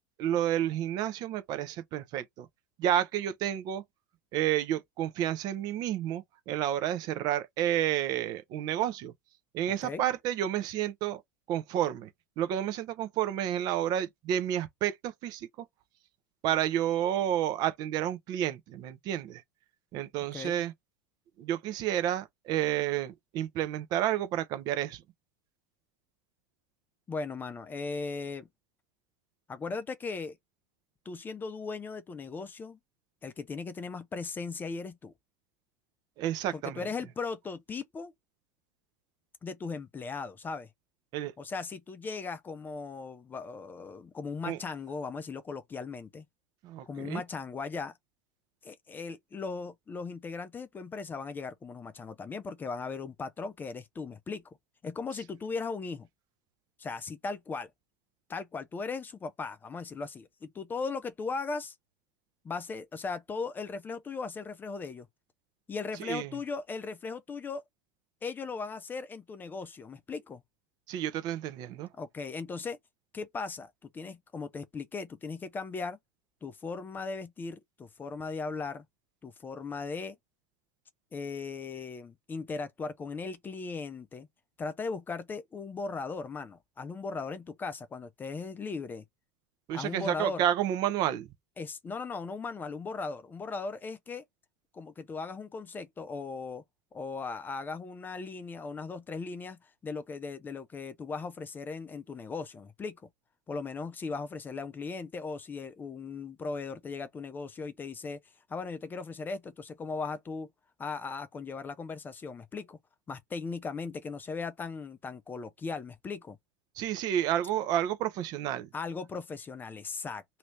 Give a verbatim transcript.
lo del gimnasio me parece perfecto, ya que yo tengo eh, yo confianza en mí mismo en la hora de cerrar eh, un negocio. En esa okey, parte yo me siento conforme. Lo que no me siento conforme es en la hora de mi aspecto físico para yo atender a un cliente, ¿me entiendes? okey. Entonces, yo quisiera eh, implementar algo para cambiar eso. Bueno, mano, eh, acuérdate que tú siendo dueño de tu negocio, el que tiene que tener más presencia ahí eres tú, porque tú eres el Exactamente. prototipo de tus empleados, ¿sabes? El- O sea, si tú llegas como, va- uh, como un un- machango, vamos a decirlo coloquialmente, ok, como un machango allá, eh, el- lo- los integrantes de tu empresa van a llegar como unos machangos también, porque van a ver un patrón que eres tú, me explico. Es como si tú tuvieras un hijo, o sea, así tal cual, tal cual, tú eres su papá, vamos a decirlo así. Y tú todo lo que tú hagas va a ser, o sea, todo el reflejo tuyo va a ser el reflejo de ellos. Y el reflejo sí, tuyo, el reflejo tuyo, ellos lo van a hacer en tu negocio, ¿me explico? sí, yo te estoy entendiendo. Ok, entonces, ¿qué pasa? Tú tienes, como te expliqué, tú tienes que cambiar tu forma de vestir, tu forma de hablar, tu forma de eh, interactuar con el cliente. Trata de buscarte un borrador, mano. Hazle un borrador en tu casa cuando estés libre. Tú Haz dices un que, sea, co- que borrador. haga como un manual. Es, no, no, no, no un manual, un borrador. Un borrador es que como que tú hagas un concepto o, o ha- hagas una línea o unas dos, tres líneas de lo que, de, de lo que tú vas a ofrecer en, en tu negocio, ¿me explico? Por lo menos si vas a ofrecerle a un cliente o si el- un proveedor te llega a tu negocio y te dice, ah, bueno, yo te quiero ofrecer esto, entonces ¿cómo vas a tú a, a conllevar la conversación? ¿Me explico? Más técnicamente, que no se vea tan, tan coloquial, ¿me explico? Sí, sí, algo, algo profesional. Algo profesional, exacto.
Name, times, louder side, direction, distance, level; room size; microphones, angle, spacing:
voice 1, 0.2-2.5 2.8-3.8 4.3-9.1 9.5-11.2 11.5-12.1 12.4-15.5 16.4-19.4 19.9-20.7 21.4-25.0 36.2-36.8 41.1-41.3 44.4-44.6 46.6-47.2 66.0-66.4 70.9-71.9 89.7-91.3 116.8-118.7, right 11 dB, 45° right, 0.7 m, -30 dB
voice 2, 27.1-28.5 29.5-30.4 31.1-32.8 33.2-35.1 36.5-38.1 39.4-40.7 41.4-46.2 46.9-47.9 48.6-54.4 54.8-56.1 56.8-57.7 58.3-61.7 62.4-65.1 65.7-67.6 68.2-70.4 72.0-72.8 73.1-76.0 76.4-78.8 79.2-80.2 81.1-84.3 84.6-89.0 89.7-90.4 91.6-94.2 94.7-96.6 96.9-103.0 103.5-108.2 108.5-110.5 110.8-112.8 113.1-116.4 118.7-120.2, left 4 dB, 20° left, 0.6 m, -38 dB
3.0 x 2.8 x 3.3 m
figure-of-eight pair, 85°, 10 cm